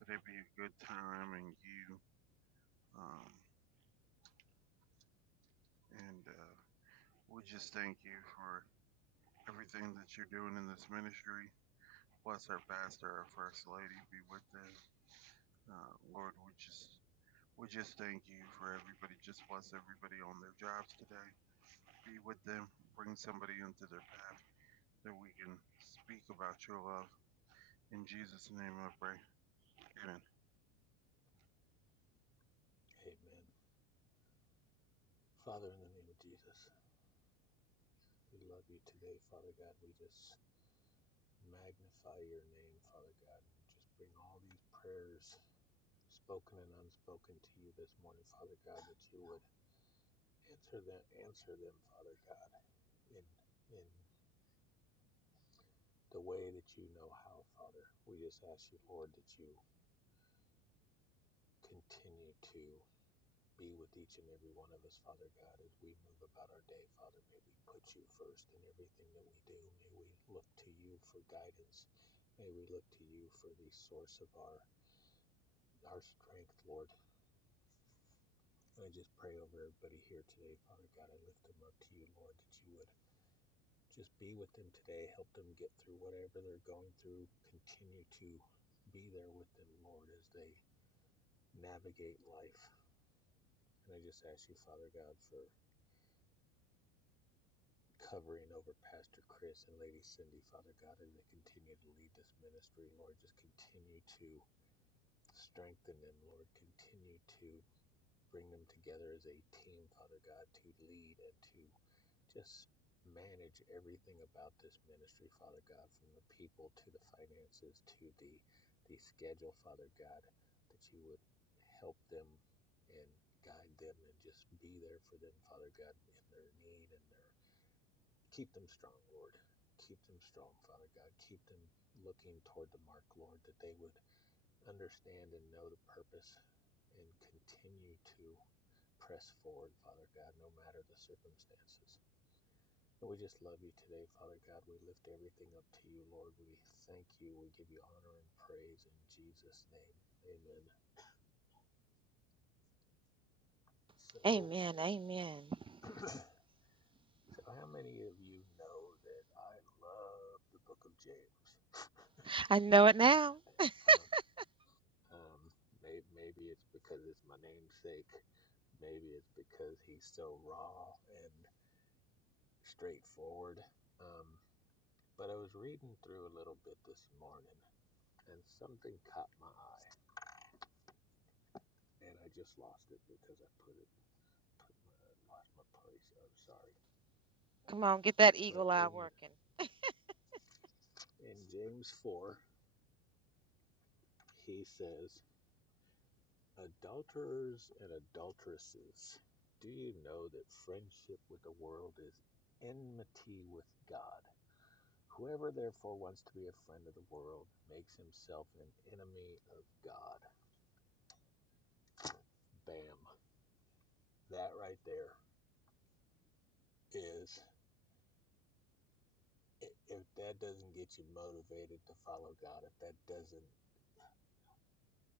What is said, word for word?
would it be a good time and you um, and uh, we just thank you for everything that you're doing in this ministry. Bless our pastor, our first lady, be with them. Uh, Lord, we just we just thank you for everybody. Just bless everybody on their jobs today. Be with them. Bring somebody into their path that we can speak about your love. In Jesus' name I pray. Amen. Amen. Father, in the name of Jesus, we love you today, Father God. We just magnify your name, Father God. We just bring all these prayers, spoken and unspoken, to you this morning, Father God, that you would answer them, answer them, Father God, in in the way that you know how, Father. We just ask you, Lord, that you continue to be with each and every one of us, Father God, as we move about our day, Father. May we put you first in everything that we do. May we look to you for guidance. May we look to you for the source of our our strength, Lord. And I just pray over everybody here today, Father God. I lift them up to you, Lord, that you would just be with them today. Help them get through whatever they're going through. Continue to be there with them, Lord, as they navigate life. And I just ask you, Father God, for covering over Pastor Chris and Lady Cindy, Father God, as they continue to lead this ministry. Lord, just continue to strengthen them, Lord. Continue to bring them together as a team, Father God, to lead and to just manage everything about this ministry, Father God, from the people to the finances to the the schedule, Father God, that you would help them and guide them and just be there for them, Father God, in their need and their keep them strong, Lord. Keep them strong, Father God. Keep them looking toward the mark, Lord, that they would understand and know the purpose and continue to press forward, Father God, no matter the circumstances. And we just love you today, Father God. We lift everything up to you, Lord. We thank you. We give you honor and praise in Jesus' name. Amen. So, amen. Amen. So how many of you know that I love the book of James? I know it now. um, maybe, maybe it's because it's my namesake. Maybe it's because he's so raw and straightforward. Um, but I was reading through a little bit this morning, and something caught my eye, and I just lost it because I put it, put my, lost my place. I'm sorry. Come on, get that eagle eye working. In James four, he says, "Adulterers and adulteresses, do you know that friendship with the world is enmity with God? Whoever therefore wants to be a friend of the world makes himself an enemy of God." Bam. That right there is, if that doesn't get you motivated to follow God, if that doesn't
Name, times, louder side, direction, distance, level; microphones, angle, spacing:
voice 1, 0.1-2.0 2.9-3.4 5.9-6.6 6.9-7.0 7.3-8.6 9.4-11.5 11.8-15.4 15.7-17.0 17.6-21.3 21.6-22.7 23.0-24.4 25.0-27.1 27.5-29.3 29.8-30.2, right 24 dB, 65° right, 1.0 m, -51 dB
voice 2, 32.9-33.5 35.4-36.8 38.3-40.4 41.4-43.4 43.7-45.5 46.1-49.5 49.8-50.0 50.4-52.6 53.1-53.3 53.7-54.0 55.5-55.7 56.1-59.6 61.6-62.9 63.6-75.2 75.8-77.0 78.8-82.9 83.9-88.6 88.9-90.6 91.5-92.8 93.8-95.5 98.0-104.4 105.3-107.6 108.3-112.7 113.0-120.2 120.7-121.2 121.6-122.4 122.9-123.2 123.4-127.7 128.3-129.5 129.8-134.3 134.6-136.5 136.9-138.4 138.7-142.0 143.0-150.0 150.2-151.2 151.5-151.6 154.0-154.5 155.8-156.4 156.7-156.9 157.3-160.4 160.7-162.3 163.8-164.0 164.7-164.8 165.0-165.5 165.8-166.6 166.8-168.5 168.8-171.7 172.6-173.7 174.0-174.5 175.2-177.7 178.3-180.7 181.5-181.6 182.0-183.9 184.6-186.7 188.5-189.1 190.4-192.5 194.3-195.2 195.8-195.9 196.6-199.2 199.6-202.2 202.6-210.4 211.1-211.2 212.0-212.2 212.5-213.2 214.3-215.2 216.9-217.5 219.6-223.5 224.0-224.1 224.4-224.6, left 2 dB, 10° left, 2.6 m, -56 dB
voice 3, 154.2-155.8 162.3-164.2 187.7-189.1 189.6-189.9, right 4 dB, 15° right, 0.7 m, -31 dB
supercardioid pair, 110°, 38 cm